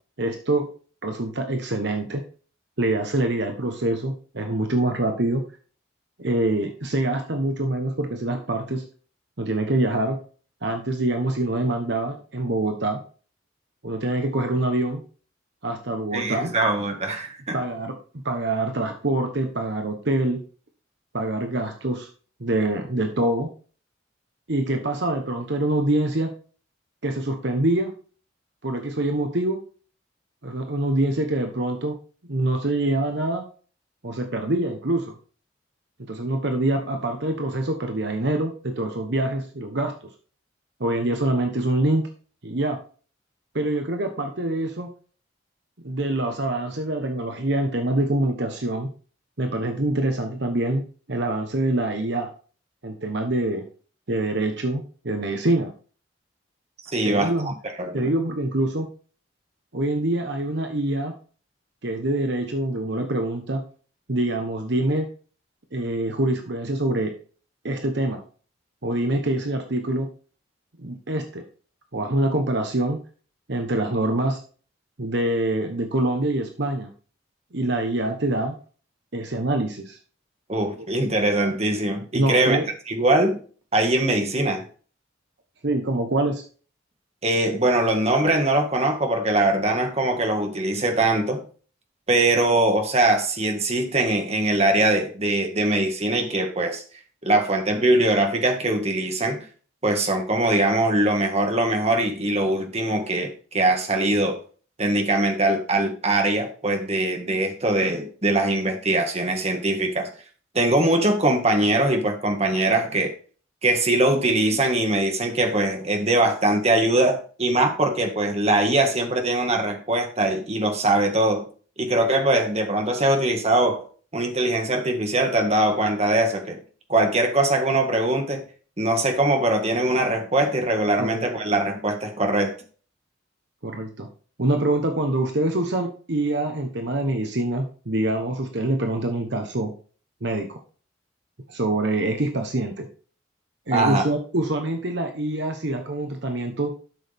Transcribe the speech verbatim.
Esto resulta excelente, le da celeridad al proceso, es mucho más rápido, eh, se gasta mucho menos porque si las partes no tienen que viajar. Antes, digamos, si uno demandaba en Bogotá, uno tenía que coger un avión hasta Bogotá, Esa Bogotá. pagar, pagar transporte, pagar hotel, pagar gastos de, de todo. ¿Y qué pasa? De pronto era una audiencia que se suspendía por X o Y motivo, era una una audiencia que de pronto no se llegaba a nada o se perdía incluso. Entonces uno perdía, aparte del proceso, perdía dinero de todos esos viajes y los gastos. Hoy en día solamente es un link y ya. Pero yo creo que aparte de eso, de los avances de la tecnología en temas de comunicación, me parece interesante también el avance de la I A en temas de, de derecho y de medicina. Sí, Te digo, bastante, te realmente. digo porque incluso hoy en día hay una I A que es de derecho donde uno le pregunta, digamos, dime eh, jurisprudencia sobre este tema, o dime qué dice el artículo este, o hazme una comparación entre las normas de, de Colombia y España, y la I A te da ese análisis. Uf, interesantísimo. Y No créeme, sé, igual ahí en medicina. sí, como cuáles. Eh, bueno, los nombres no los conozco porque la verdad no es como que los utilice tanto, pero, o sea, sí existen en, en el área de, de- de medicina y que pues las fuentes bibliográficas que utilizan pues son como digamos lo mejor, lo mejor y, y lo último que, que ha salido técnicamente al, al área pues de, de esto de, de las investigaciones científicas. Tengo muchos compañeros y pues compañeras que, que sí lo utilizan y me dicen que pues es de bastante ayuda y más porque pues la I A siempre tiene una respuesta y, y lo sabe todo. Y creo que pues de pronto si has utilizado una inteligencia artificial te has dado cuenta de eso, que cualquier cosa que uno pregunte, no sé cómo, pero tienen una respuesta y regularmente pues la respuesta es correcta. Correcto. Una pregunta, cuando ustedes usan I A en tema de medicina, digamos, ustedes le preguntan un caso médico sobre X paciente. Eh, Ajá. usual- usualmente la I A si da como un tratamiento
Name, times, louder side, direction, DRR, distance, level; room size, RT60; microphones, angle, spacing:
voice 1, 0.2-0.7 1.0-2.2 2.8-5.4 6.2-8.8 9.4-10.2 10.6-13.0 13.8-15.0 15.6-16.5 17.5-18.0 18.2-20.4 21.1-22.1 22.4-23.5 24.5-26.3 27.0-27.9 28.6-29.6 30.4-32.0 32.3-33.4 34.0-35.1 36.1-39.9 40.8-42.0 42.4-42.8 43.5-44.9 45.8-48.9 49.4-52.3 52.8-53.6 54.1-55.7 57.0-57.5 57.9-58.9 59.7-61.1 61.8-63.6 64.1-65.1 65.7-67.1 67.6-68.2 68.8-70.1 70.8-71.4 71.9-73.0 73.5-74.4 75.0-76.9 77.5-78.5 79.1-80.0 82.1-82.7 85.6-86.4 131.0-131.3 133.6-134.1 134.4-139.7 140.2-140.6 141.5-142.9 143.7-146.7, right 1 dB, 60° right, 4 dB, 1.2 m, -25 dB
voice 2, 16.1-17.6 56.9-58.1 80.5-83.4 83.7-84.6 87.2-91.4 92.1-96.8 97.2-99.5 99.8-104.4 104.8-110.1 110.5-113.1 113.6-121.5 121.8-123.8 124.1-126.6 126.9-128.4 128.8-132.5 143.7-144.0, right 1 dB, 30° right, 4 dB, 1.8 m, -22 dB
12.0 x 6.4 x 3.6 m, 0.40 s
head